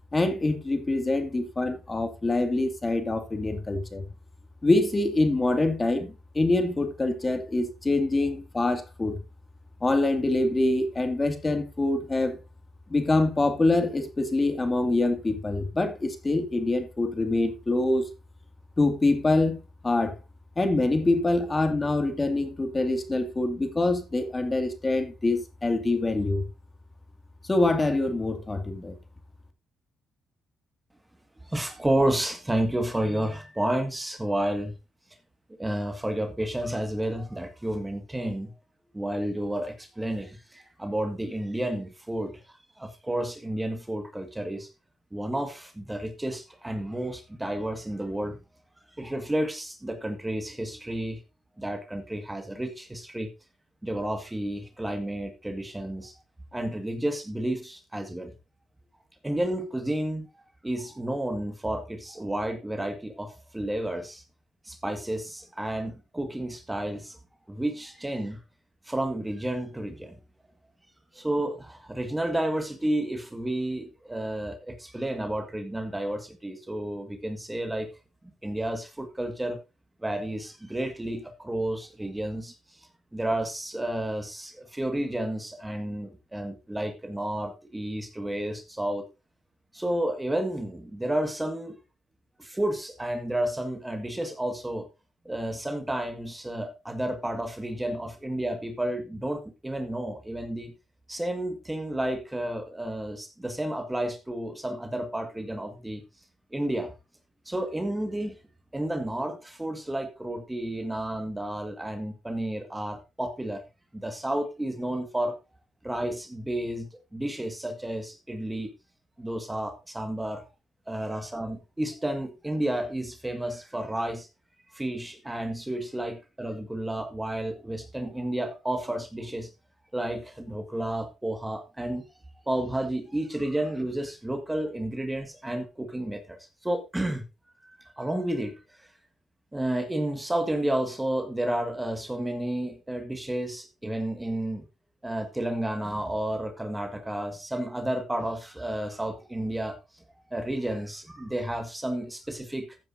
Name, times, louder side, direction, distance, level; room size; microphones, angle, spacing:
voice 1, 0.1-4.1 4.6-9.2 9.8-12.4 12.9-18.1 18.8-20.2 20.6-26.5 27.4-29.0, left 2 dB, 25° left, 2.3 m, -25 dB
voice 2, 31.4-34.7 35.6-38.5 38.9-44.7 45.1-48.4 48.9-51.2 51.6-53.3 53.8-56.2 56.5-58.3 59.2-60.3 60.6-64.2 64.6-67.2 67.5-68.4 68.9-70.2 71.1-77.9 78.4-79.6 80.0-89.1 89.7-91.8 92.4-94.9 95.3-100.7 101.1-106.0 106.5-106.9 107.5-108.4 108.7-113.6 113.9-115.4 115.8-118.7 119.2-120.4 120.9-124.3 124.7-129.5 129.9-132.0 132.5-137.2 137.6-138.9 139.5-144.6 145.0-149.8 150.3-152.8, right 1 dB, 10° right, 1.8 m, -31 dB
15.0 x 9.2 x 2.7 m
cardioid pair, 90°, 0 cm